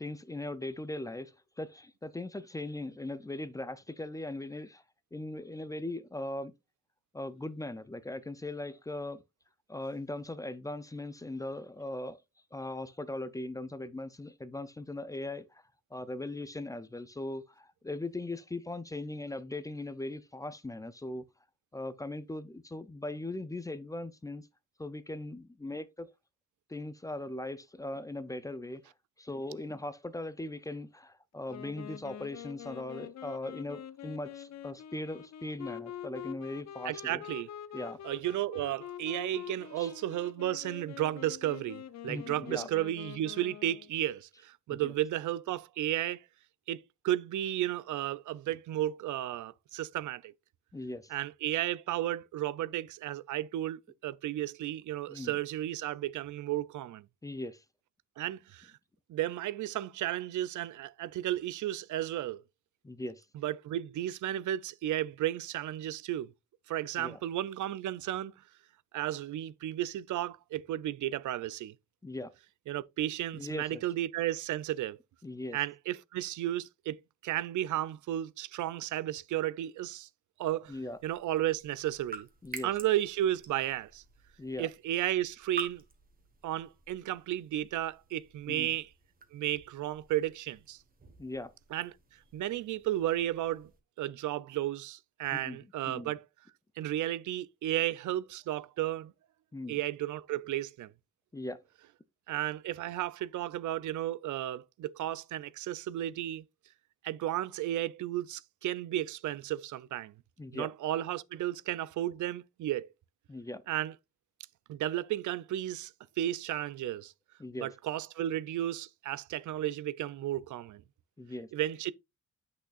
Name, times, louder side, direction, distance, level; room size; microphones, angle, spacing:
voice 1, 0.0-4.8 5.1-6.5 7.1-9.2 9.7-12.2 12.5-15.6 15.9-21.2 21.7-24.5 24.8-26.1 26.7-28.8 29.2-37.2 37.7-38.0 39.8-39.9 42.1-42.7 44.7-44.9 50.7-51.1 55.1-55.3 57.2-57.6 62.8-63.2 67.0-67.2 72.0-72.3 73.3-73.8 75.2-75.6 80.7-81.0 82.4-82.7 84.4-84.7 88.5-88.7 91.2-91.5 95.3-95.6 95.9-96.1 99.5-99.8 101.3-101.6 110.4-110.7 113.3-113.6 117.4-117.7 121.2-121.5, left 2 dB, 10° left, 0.4 m, -39 dB
Wind instrument woodwind instrument, 31.5-43.9, left 10 dB, 65° left, 0.6 m, -45 dB
voice 2, 36.8-37.5 38.0-46.2 46.7-50.3 51.1-57.0 58.2-58.7 59.1-62.4 63.4-66.3 66.7-68.3 68.9-71.7 72.7-75.0 75.5-77.0 77.2-80.1 80.4-80.7 81.0-82.3 82.6-84.0 84.6-85.8 86.4-88.9 89.3-90.8 91.7-91.9 92.3-93.7 94.0-96.2 96.8-99.1 99.7-100.9 102.3-106.4 107.0-110.1 110.5-112.9 113.7-113.9 114.7-115.9 116.2-117.1 117.6-120.8 121.5-121.9, right 13 dB, 85° right, 0.5 m, -33 dB
sound 1, 80.6-93.8, right 3 dB, 30° right, 1.3 m, -49 dB
8.2 x 6.3 x 2.4 m
wide cardioid pair, 155°, 29 cm